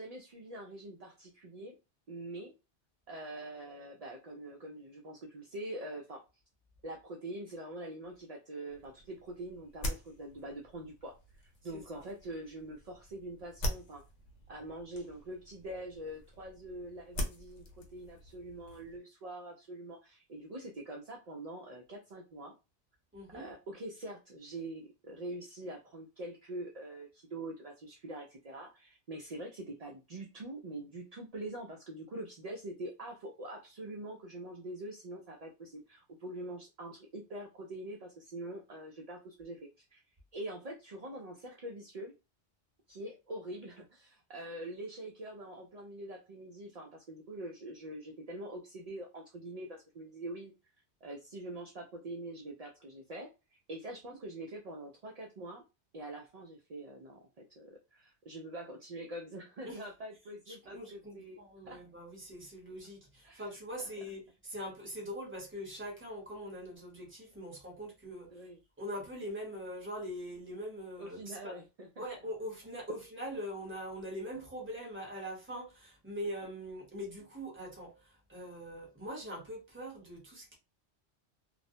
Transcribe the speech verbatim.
J'ai jamais suivi un régime particulier, mais euh, bah, comme, comme je pense que tu le sais, enfin euh, la protéine c'est vraiment l'aliment qui va te, enfin toutes les protéines vont te permettre de, bah, de prendre du poids. Donc en fait je me forçais d'une façon, enfin à manger donc le petit déj, trois œufs, la midi, protéines absolument, le soir absolument, et du coup c'était comme ça pendant euh, quatre cinq mois. Mmh. Euh, ok, certes, j'ai réussi à prendre quelques euh, kilos de masse musculaire, et cetera. Mais c'est vrai que c'était pas du tout, mais du tout plaisant parce que du coup, le petit-déj c'était ah, faut absolument que je mange des œufs, sinon ça va pas être possible. Ou faut que je mange un truc hyper protéiné parce que sinon euh, je vais perdre tout ce que j'ai fait. Et en fait, tu rentres dans un cercle vicieux qui est horrible. Euh, les shakers dans, en plein milieu d'après-midi, enfin parce que du coup, je, je, j'étais tellement obsédée entre guillemets parce que je me disais oui. Euh, si je ne mange pas protéiné, je vais perdre ce que j'ai fait. Et ça, je pense que je l'ai fait pendant trois quatre mois. Et à la fin, j'ai fait euh, non, en fait, euh, je ne peux pas continuer comme ça. Ça ne va pas être possible. Parce je que comprends. Ouais, bah oui, c'est, c'est logique. Enfin, tu vois, c'est, c'est, un peu, c'est drôle parce que chacun, comme on a notre objectif, mais on se rend compte qu'on oui. a un peu les mêmes. Genre, les, les mêmes. Au euh, final, ouais. ouais au, au, final, au final, on a, on a les mêmes problèmes à, à la fin. Mais, euh, mais du coup, attends. Euh, moi, j'ai un peu peur de tout ce qui.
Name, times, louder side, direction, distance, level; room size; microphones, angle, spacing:
voice 1, 0.0-1.7 2.1-2.5 3.1-6.2 6.8-14.0 14.5-22.5 23.3-40.0 40.3-42.1 42.9-50.5 51.0-55.6 55.9-61.4 61.7-61.8 63.2-63.5 68.3-68.6 71.0-72.1, right 1 dB, 60° right, 0.4 m, -44 dB
sound 1, 8.7-19.0, equal, 85° left, 1.0 m, -43 dB
voice 2, 11.7-12.1 23.1-23.5 59.6-59.8 60.5-68.4 68.8-71.6 72.0-80.6, equal, 10° right, 0.8 m, -42 dB
2.4 x 2.0 x 2.6 m
omnidirectional pair, 1.2 m